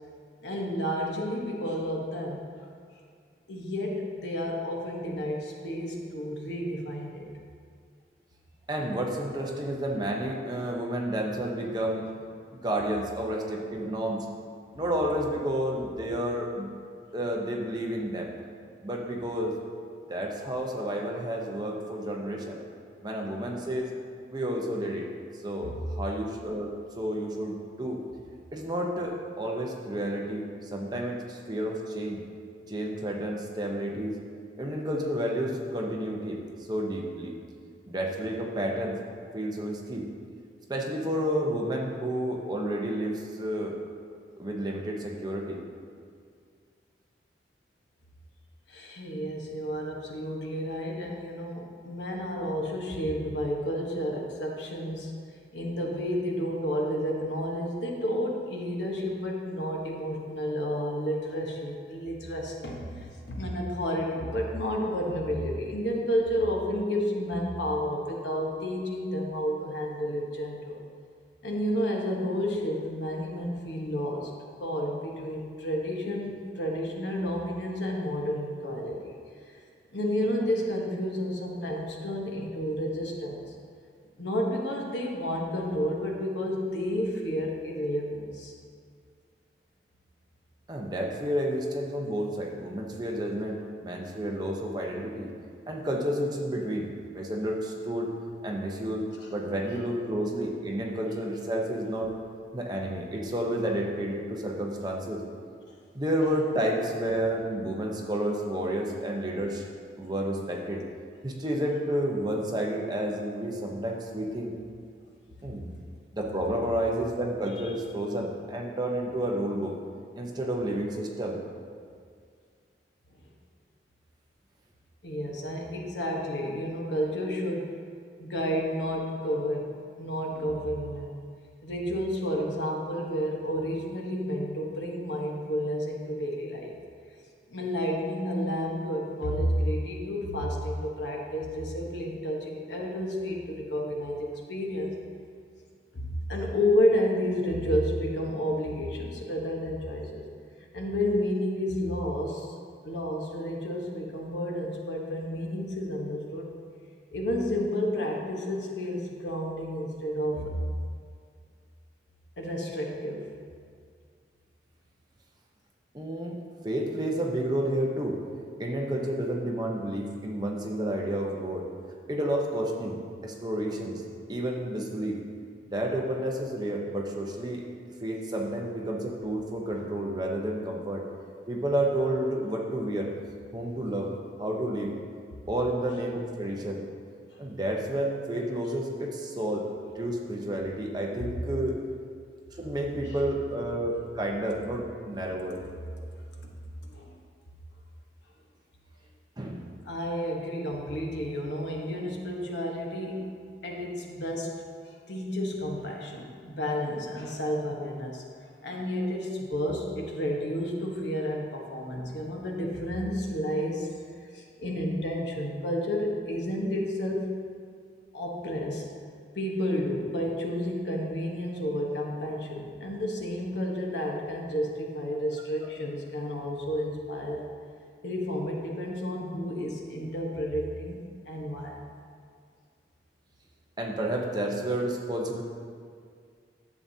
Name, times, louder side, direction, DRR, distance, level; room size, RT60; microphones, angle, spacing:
voice 1, 0.4-2.5 3.5-7.3 25.6-25.7 48.7-55.1 55.5-70.8 71.4-74.3 74.6-79.1 79.5-79.6 79.9-83.5 84.2-88.5 99.2-99.3 105.7-105.8 117.6-117.7 123.1-123.2 125.0-127.7 128.2-129.7 130.0-131.1 131.6-136.8 137.5-144.9 145.9-150.2 150.7-152.5 152.8-156.5 157.1-160.6 162.4-163.3 195.5-195.6 196.8-197.1 199.8-203.3 203.6-204.5 204.9-208.3 208.6-213.9 214.3-217.3 218.1-218.9 219.3-227.4 228.0-231.0 231.3-231.8, equal, 85° left, 0 dB, 1.2 m, -31 dB
voice 2, 8.7-12.1 12.5-14.3 14.7-16.7 17.1-18.3 18.8-19.5 20.1-22.6 23.0-23.9 24.3-25.1 25.4-28.0 28.5-32.2 32.7-34.2 34.6-36.4 36.7-37.3 37.9-39.0 39.3-40.1 40.7-43.8 44.4-45.6 90.7-95.3 95.7-98.1 98.4-102.1 102.5-105.2 105.9-109.7 110.0-110.8 111.2-114.5 115.4-115.7 116.1-119.7 120.2-121.4 165.9-166.4 166.6-168.2 168.6-171.7 172.1-174.0 174.3-175.2 175.7-177.6 178.0-181.1 181.5-183.1 183.5-184.1 184.4-184.9 185.5-186.8 187.4-189.7 189.9-191.8 192.5-195.6 199.4-199.6 225.6-225.7 233.8-235.4, right 1 dB, 25° right, -1 dB, 0.8 m, -30 dB
10.5 x 7.5 x 2.8 m, 2.1 s
head